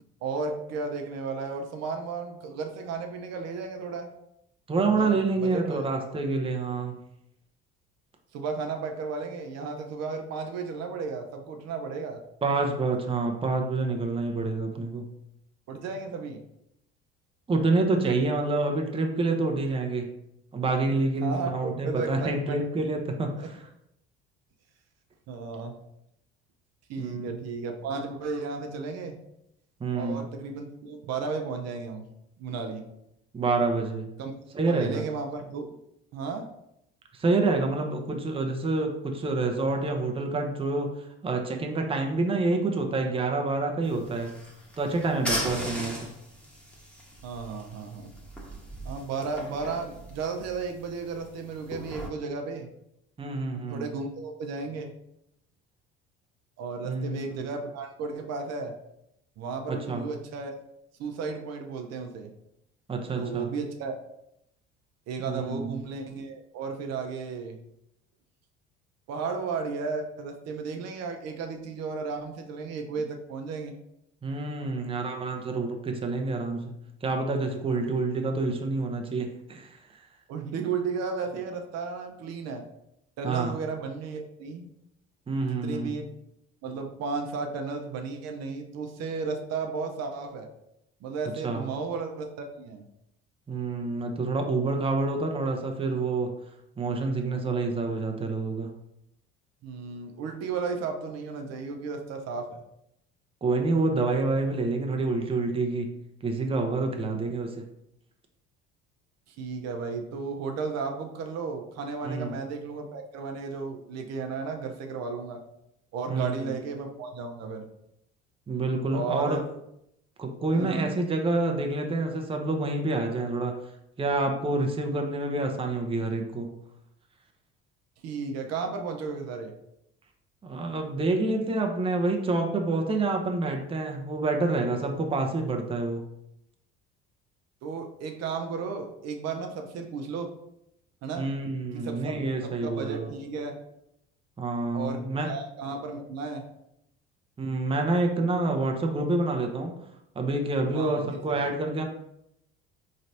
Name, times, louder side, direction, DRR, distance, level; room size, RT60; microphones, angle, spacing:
voice 1, 0.2-4.1 4.9-5.8 8.3-12.2 15.7-16.4 21.2-22.6 23.4-23.5 25.3-25.8 26.9-29.1 29.9-32.1 32.4-32.8 34.2-34.3 34.6-35.8 36.1-36.5 45.5-45.7 47.2-48.1 48.8-52.7 53.7-54.9 56.6-58.7 59.4-60.5 61.0-62.3 63.2-64.0 65.1-67.6 69.1-73.8 80.3-82.6 83.2-84.6 85.4-86.1 86.6-90.5 91.0-92.8 99.6-102.6 107.0-107.2 109.3-115.4 115.9-117.7 118.9-119.4 120.5-120.9 128.0-129.5 137.6-140.3 141.0-141.3 141.7-142.1 142.4-143.6 144.7-146.4 150.7-151.4, right 4 dB, 60° right, 4 dB, 0.6 m, -34 dB
voice 2, 4.7-7.0 12.4-15.1 17.5-20.1 20.5-23.6 27.0-27.4 29.8-30.3 33.3-34.0 34.5-35.0 37.2-40.9 41.2-44.3 44.8-45.9 53.2-53.9 56.8-57.2 59.7-60.0 62.9-63.5 65.2-65.8 74.2-76.7 77.0-79.8 83.2-83.5 85.3-85.9 91.4-91.6 93.5-96.3 96.8-98.7 103.4-105.9 106.2-107.6 112.0-112.3 116.1-116.5 118.5-119.4 120.2-123.5 124.0-126.5 130.4-136.0 141.2-143.1 144.4-145.3 147.4-149.7 150.2-151.8, right 3 dB, 20° right, 3 dB, 0.7 m, -27 dB
sound 1, 43.8-52.1, equal, 5° left, 1.2 m, -38 dB
4.0 x 3.2 x 2.7 m, 0.79 s
hypercardioid pair, 70°, 30 cm